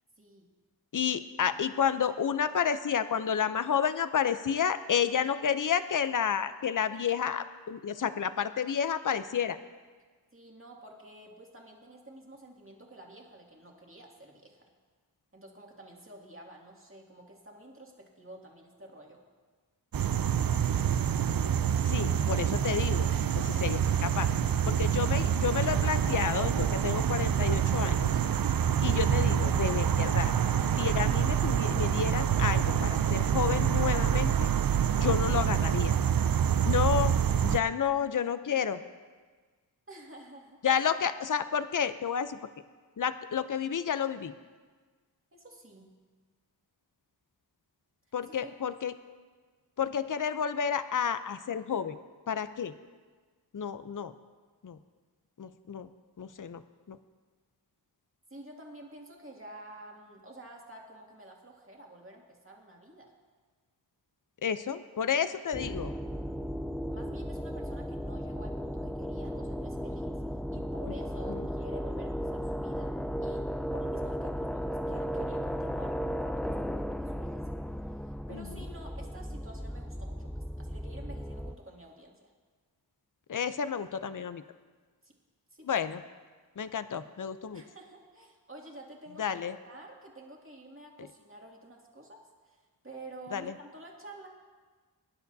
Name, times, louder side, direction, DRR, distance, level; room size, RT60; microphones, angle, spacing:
voice 1, 0.9-9.6 21.9-23.1 23.4-24.3 24.7-28.1 28.8-30.3 30.8-34.5 35.0-35.9 36.7-37.2 37.4-38.8 40.6-42.4 43.0-44.3 48.1-48.9 49.8-52.0 52.3-52.7 53.5-54.1 54.6-54.8 55.4-55.9 56.2-56.6 56.9-57.0 64.4-65.9 71.3-71.4 78.3-78.4 83.3-84.4 85.7-86.0 86.6-87.6 89.2-89.5 93.3-93.5, left 7 dB, 50° left, 12 dB, 0.6 m, -30 dB
voice 2, 10.3-14.7 15.3-19.2 39.9-40.8 45.3-45.9 48.4-48.5 49.8-50.0 58.3-63.1 66.9-70.2 70.5-73.4 73.7-77.5 78.3-82.3 85.0-85.1 85.5-85.7 87.5-89.4 89.6-94.3, right 1 dB, 30° right, -1 dB, 2.2 m, -50 dB
sound 1, 19.9-37.6, right 8 dB, 60° right, 0.5 m, -26 dB
sound 2, 65.5-81.5, equal, ahead, 0.4 m, -35 dB
23.5 x 10.5 x 2.7 m, 1.4 s
wide cardioid pair, 55°, 40 cm